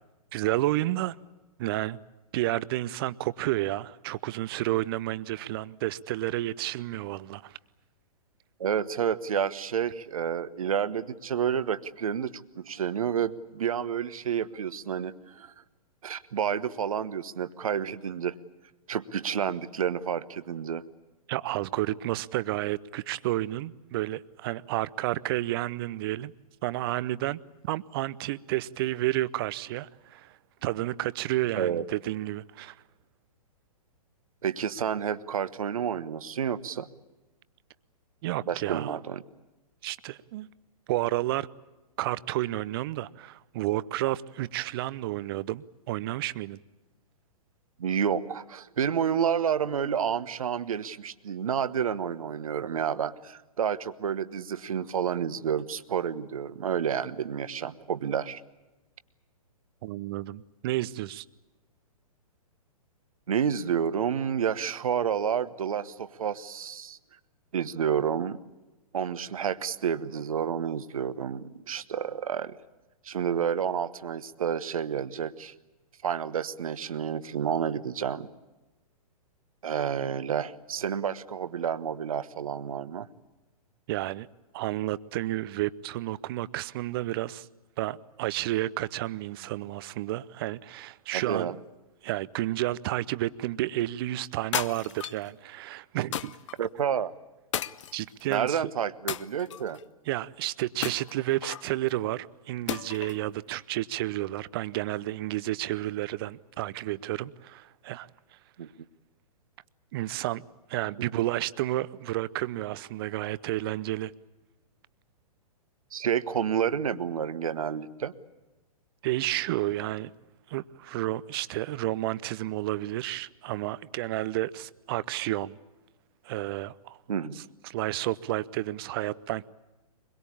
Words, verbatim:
Güzel oyunda. Yani bir yerde insan kopuyor ya. Çok uzun süre oynamayınca filan destelere yetişilmiyor valla. Evet evet ya şey e, ilerledikçe böyle rakiplerin de çok güçleniyor ve bir an böyle şey yapıyorsun hani baydı falan diyorsun hep kaybedince. Çok güçlendiklerini fark edince. Ya algoritması da gayet güçlü oyunun. Böyle hani arka arkaya yendin diyelim. Sana aniden tam anti desteği veriyor karşıya. Tadını kaçırıyor yani Evet. dediğin gibi. Peki sen hep kart oyunu mu oynuyorsun yoksa Yok başka ya, oyunlarda oynuyorsun? işte bu aralar kart oyunu oynuyorum da Warcraft üç falan da oynuyordum. Oynamış mıydın? Yok. Benim oyunlarla aram öyle ağam şahım gelişmiş değil. Nadiren oyun oynuyorum ya ben. Daha çok böyle dizi film falan izliyorum. Spora gidiyorum. Öyle yani benim yaşam, hobiler. Anladım. Ne izliyorsun? Ne izliyorum? Ya şu aralar The Last of Us izliyorum. Onun dışında Hacks diye bir dizi var, onu izliyorum. İşte öyle. Şimdi böyle on altı Mayıs'ta şey gelecek. Final Destination yeni filmi, ona gideceğim. Öyle. Senin başka hobiler mobiler falan var mı? Yani anlattığım gibi webtoon okuma kısmında biraz ben aşırıya kaçan bir insanım aslında. Hani Hadi şu an ya. yani güncel takip ettiğim bir elli yüz tane vardır yani. Şaka. Cidden Nereden sö- takip ediliyor ki? ya işte çeşitli web siteleri var. İngilizceye ya da Türkçe'ye çeviriyorlar. Ben genelde İngilizce çevirilerden takip ediyorum. Ya insan yani bir bulaştı mı bırakamıyor, aslında gayet eğlenceli. Şey konuları ne bunların genellikle? Değişiyor yani, ro- işte romantizm olabilir ama genelde s- aksiyon, e, Hı. slice of life dediğimiz hayattan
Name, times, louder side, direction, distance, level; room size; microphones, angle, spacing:
voice 1, 0.3-1.2 1.6-2.0 2.3-7.6 21.3-26.3 26.6-30.3 30.6-32.8 38.2-39.0 39.8-40.5 40.9-41.5 42.0-46.6 59.8-61.2 83.9-84.3 84.5-87.5 87.8-91.5 92.0-96.4 97.9-98.6 100.1-108.1 109.9-110.4 110.7-114.1 119.0-120.1 120.5-125.6 126.2-127.0 127.6-129.5, right 16 dB, 40° right, 0.7 m, -31 dB
voice 2, 8.6-15.5 16.0-18.3 18.9-20.8 31.6-31.8 34.4-36.9 38.5-39.2 47.8-58.4 63.3-67.0 67.5-68.4 68.9-72.6 73.0-75.5 76.0-78.3 79.6-83.1 91.1-91.6 96.6-97.1 98.3-99.8 108.6-108.7 115.9-118.1 127.1-127.4, right 8 dB, 65° right, 1.2 m, -30 dB
sound 1, 94.5-95.3 96.1-96.6 97.5-98.4 99.1-99.8 100.8-101.7 102.7-103.2, left 10 dB, 50° left, 1.0 m, -34 dB
24.0 x 22.0 x 8.6 m
figure-of-eight pair, 120°, 19 cm